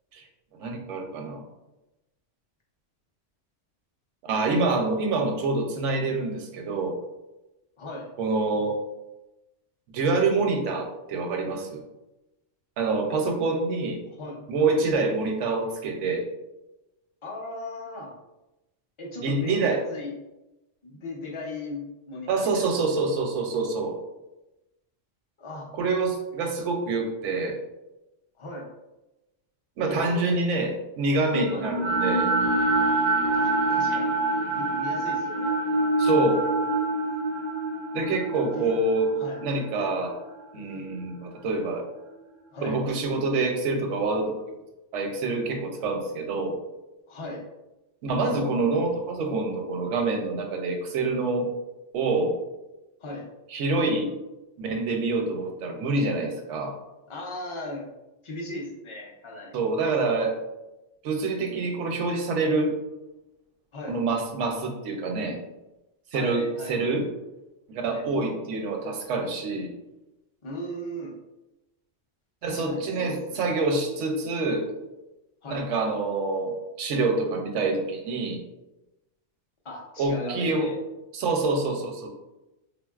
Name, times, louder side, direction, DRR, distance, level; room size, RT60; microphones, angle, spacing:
voice 1, 0.6-1.4 4.2-7.0 8.2-8.8 9.9-11.8 12.8-14.0 14.5-16.2 19.2-19.8 22.3-24.0 25.7-27.6 29.8-32.3 36.0-36.4 37.9-39.1 39.4-40.2 40.5-41.9 42.6-44.3 44.9-46.6 48.0-51.5 51.9-52.3 53.5-54.1 54.6-56.8 59.5-60.4 61.0-62.7 63.9-65.4 66.1-67.1 67.7-69.7 72.4-74.7 75.5-78.4 80.0-80.7 81.1-82.1, right 3 dB, 85° right, 3 dB, 0.9 m, -26 dB
voice 2, 7.8-8.1 14.1-14.4 14.9-15.1 17.2-18.1 19.0-20.1 20.8-22.9 25.4-25.7 28.4-28.7 29.8-30.6 31.5-31.7 33.3-34.1 34.5-35.5 38.6-38.7 39.2-39.4 42.5-42.8 47.1-47.4 53.0-53.3 57.1-57.9 58.2-59.6 63.7-64.0 66.1-66.8 67.8-68.0 70.4-71.1 72.4-73.5 75.4-75.7 79.6-80.8, left 1 dB, 40° left, -1 dB, 0.4 m, -37 dB
sound 1, 31.3-41.5, right 2 dB, 65° right, 0.4 m, -26 dB
3.6 x 2.5 x 2.3 m, 0.98 s
omnidirectional pair, 1.2 m